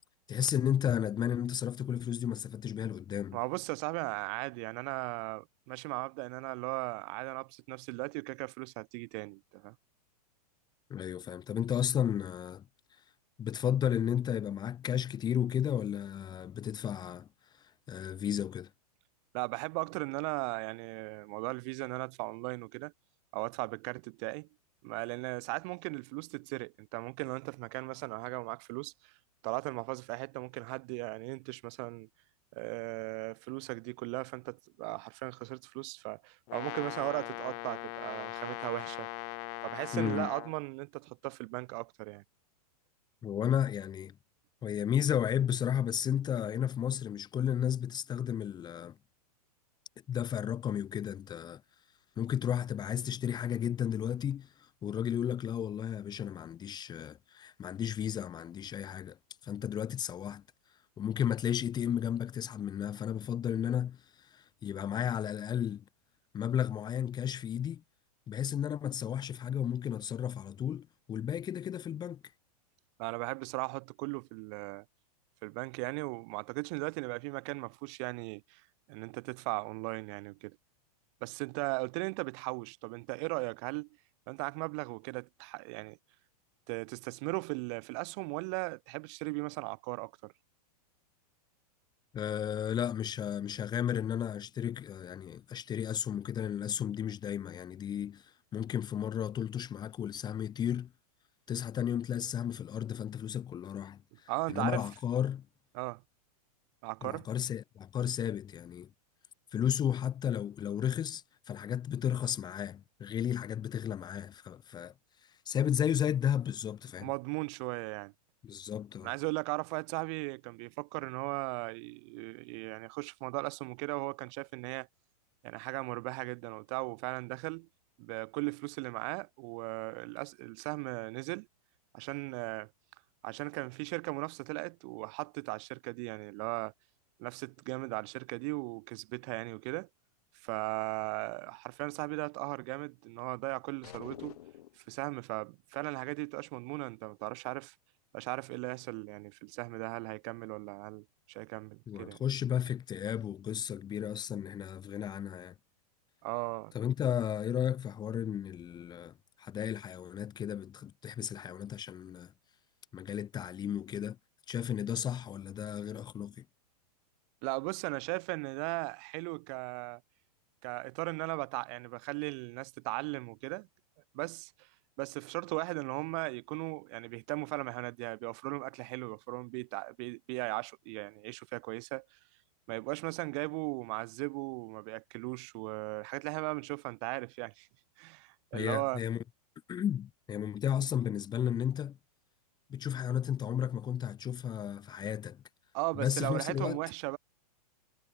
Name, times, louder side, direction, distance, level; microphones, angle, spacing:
voice 1, 0.3-3.4 10.9-12.6 13.4-17.3 17.6-18.7 39.9-40.3 43.2-44.1 44.6-49.0 50.1-51.6 52.2-59.2 59.4-60.4 61.0-65.8 66.3-67.8 68.3-72.2 92.1-100.9 101.5-105.4 107.0-108.9 109.5-114.9 115.2-117.1 118.4-119.1 151.9-155.5 156.7-162.3 162.9-164.2 164.5-166.4 188.5-189.2 189.7-192.0 192.7-195.4 196.0-196.8, left 9 dB, 20° left, 1.2 m, -33 dB
voice 2, 3.3-9.7 19.3-22.9 23.3-24.5 24.8-29.1 29.4-32.1 32.5-39.1 39.6-42.2 73.0-74.8 75.4-78.6 78.9-80.6 81.2-83.9 84.3-86.0 86.7-90.3 104.3-104.9 105.7-106.0 106.8-107.3 117.0-118.1 119.0-124.9 125.4-127.7 128.0-131.5 131.9-132.7 133.2-136.7 137.2-139.9 140.4-144.4 144.8-147.7 148.1-152.2 156.2-156.7 167.4-170.0 170.6-173.7 174.1-174.7 175.0-182.0 182.7-187.7 188.0-189.0 195.7-197.2, right 33 dB, 45° right, 2.4 m, -37 dB
Brass instrument, 36.5-40.5, left 39 dB, 45° left, 1.7 m, -40 dB
sound 1, 143.8-144.9, left 13 dB, 65° left, 2.2 m, -47 dB
hypercardioid pair, 135°, 21 cm